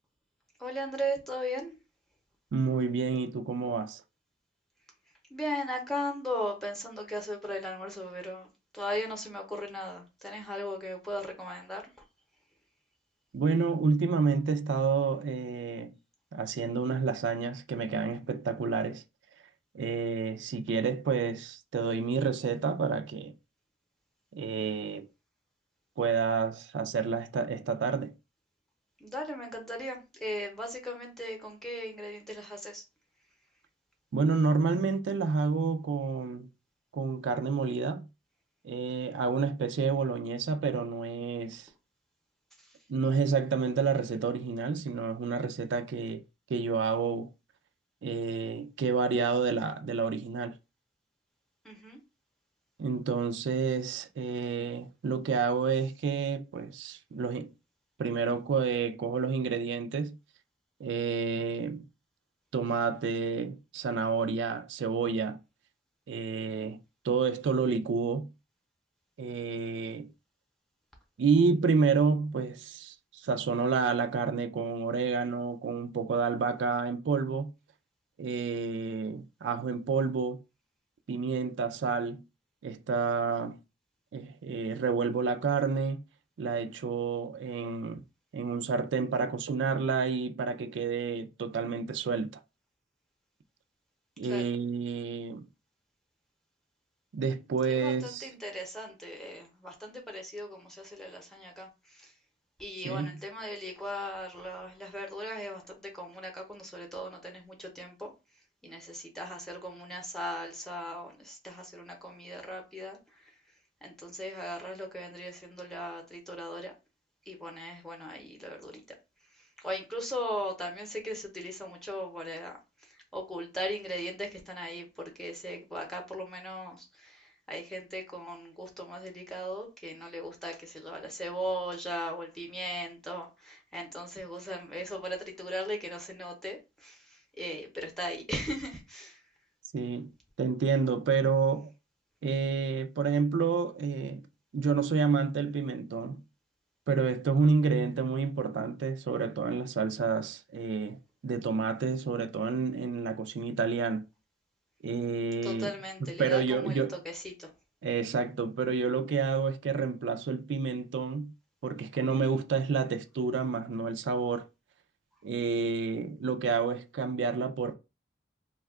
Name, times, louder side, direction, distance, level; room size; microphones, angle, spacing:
voice 1, 0.6-1.8 5.3-8.5 8.7-11.9 29.0-32.8 42.6-42.7 51.6-52.0 94.3-94.4 97.7-102.1 102.6-108.1 108.6-113.3 113.8-116.7 117.3-118.8 119.6-122.5 122.8-139.2 155.4-156.8 157.0-157.5, equal, ahead, 0.7 m, -38 dB
voice 2, 2.5-4.0 13.3-15.9 16.3-19.0 19.7-23.3 24.3-25.1 26.0-28.1 34.1-36.5 36.9-38.1 38.6-41.7 42.9-46.2 46.5-47.3 48.0-50.6 52.8-57.5 58.0-60.2 60.8-61.8 62.5-65.4 66.1-66.8 67.0-68.3 69.2-70.1 71.2-77.5 78.2-80.4 81.1-82.2 82.6-83.6 84.1-86.0 86.4-88.0 88.3-92.3 94.2-95.5 97.1-98.3 102.8-103.1 139.7-140.1 140.4-141.7 142.2-144.2 144.5-146.2 146.9-151.0 151.2-154.0 154.8-155.7 156.0-157.0 157.8-161.3 161.6-164.5 165.2-167.7, right 5 dB, 85° right, 0.4 m, -29 dB
2.7 x 2.2 x 3.5 m
head